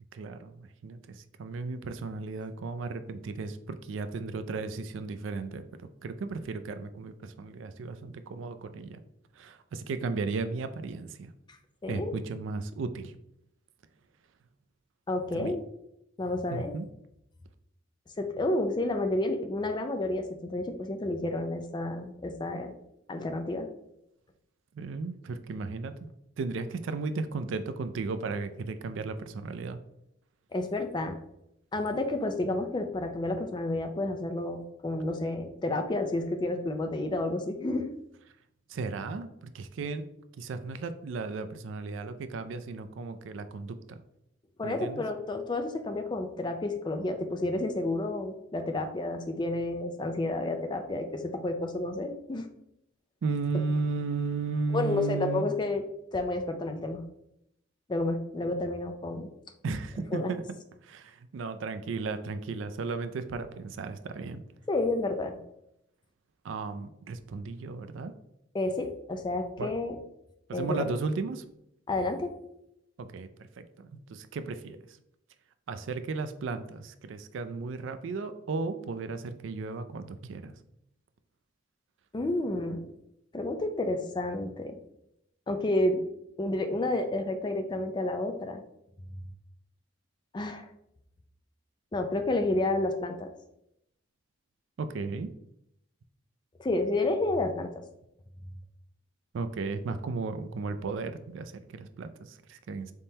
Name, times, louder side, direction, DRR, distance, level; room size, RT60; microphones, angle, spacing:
voice 1, 0.1-5.7 6.0-9.0 9.4-11.3 11.9-13.1 15.3-15.5 16.5-16.9 24.8-26.1 26.4-29.8 38.7-40.0 40.4-44.0 44.6-45.0 53.2-55.5 59.6-60.4 60.8-64.4 66.4-68.1 69.6-69.7 70.5-71.4 73.0-73.3 73.6-74.8 75.7-80.5 94.8-95.3 99.3-102.9, right 4 dB, 75° right, 10 dB, 0.4 m, -35 dB
voice 2, 11.8-12.1 15.1-15.6 16.2-16.7 18.2-22.7 23.1-23.7 30.5-31.2 31.7-37.9 44.6-52.5 54.7-55.8 56.1-57.0 57.9-59.3 60.1-60.4 64.7-65.4 68.5-70.0 70.5-70.9 71.9-72.3 82.1-82.8 83.3-84.8 85.5-86.1 86.4-88.6 90.3-90.7 91.9-93.3 96.6-97.7, left 2 dB, 25° left, 6 dB, 0.4 m, -30 dB
4.1 x 3.6 x 2.7 m, 0.80 s
head